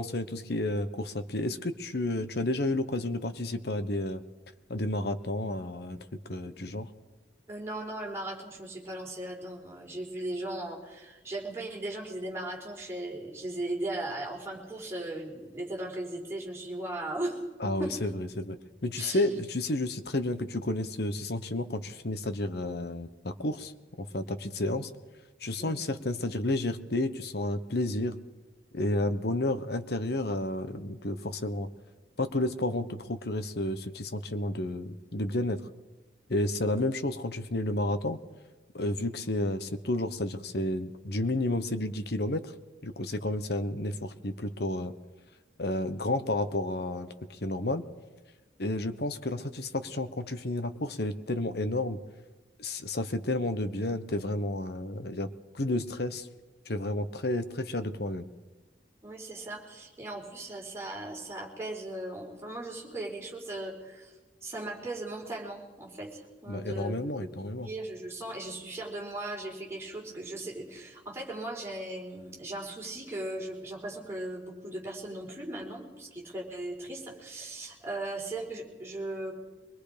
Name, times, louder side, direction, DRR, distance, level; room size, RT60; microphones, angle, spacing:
voice 1, 0.0-4.2 4.7-6.0 6.3-6.9 17.6-23.7 24.0-24.9 25.4-28.2 28.7-31.7 32.2-35.6 36.3-38.2 38.7-42.5 42.8-44.9 45.6-47.8 48.6-52.0 52.6-55.3 55.5-56.3 56.7-58.2 66.5-67.7, left 1 dB, 60° left, 10 dB, 1.1 m, -31 dB
voice 2, 7.5-17.4 17.8-17.9 19.0-19.3 25.6-25.8 59.0-67.1 67.6-79.4, right 1 dB, 15° right, -3 dB, 4.4 m, -38 dB
24.5 x 20.5 x 5.2 m, 1.2 s
head